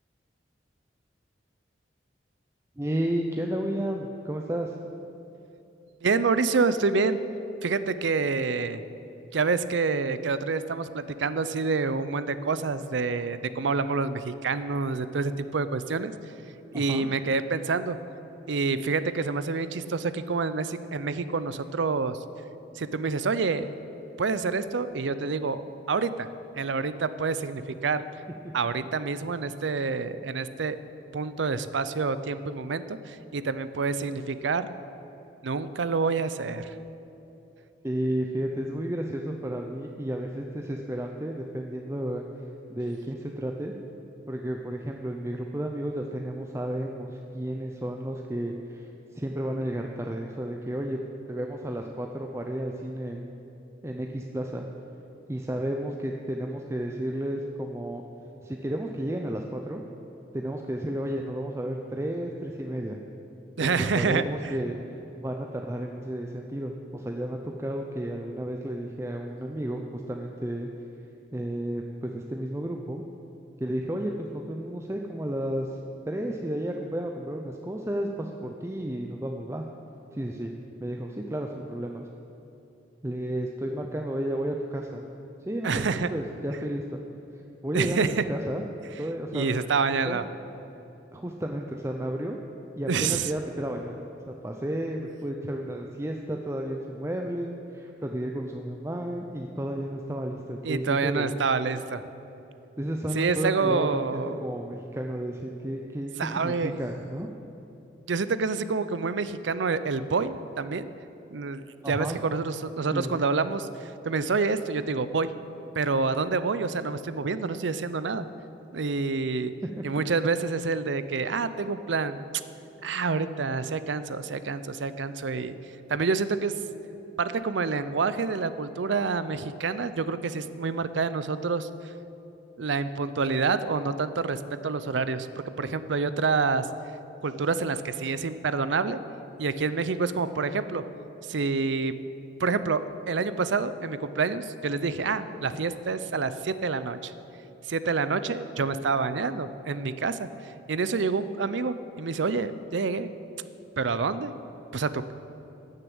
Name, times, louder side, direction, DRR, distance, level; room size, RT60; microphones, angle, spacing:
voice 1, 2.8-4.8 16.7-17.1 37.8-42.3 42.7-43.7 44.3-51.0 51.3-53.4 53.8-54.7 55.3-58.0 58.4-59.8 60.3-63.0 63.6-64.8 65.2-70.7 71.3-73.0 73.6-75.8 76.1-79.6 80.1-80.5 80.8-82.1 83.0-85.0 85.5-87.0 87.6-88.7 89.0-89.6 89.9-90.2 91.1-92.4 92.8-94.0 94.3-101.3 102.8-107.3 111.8-112.2 112.9-113.2 119.6-119.8, right 1 dB, 15° right, 2 dB, 0.5 m, -32 dB
voice 2, 6.0-7.2 7.6-8.8 9.3-16.1 16.7-18.0 18.5-22.2 22.8-23.7 24.2-25.6 25.9-26.3 26.6-28.0 28.5-30.8 31.1-34.7 35.4-36.7 63.6-64.2 85.6-86.1 87.7-88.2 89.3-90.2 92.9-93.3 100.6-102.0 103.1-104.4 106.2-106.7 108.1-110.9 111.3-113.7 114.0-115.3 115.8-118.3 118.7-119.5 119.8-122.2 122.8-125.5 125.9-126.5 127.2-131.7 132.6-135.3 135.6-136.7 137.2-139.0 139.4-140.8 141.3-142.0 142.4-142.8 143.1-147.1 147.7-153.1 153.8-154.3 154.7-155.1, right 4 dB, 90° right, 13 dB, 0.6 m, -27 dB
13.5 x 6.7 x 8.6 m, 3.0 s
head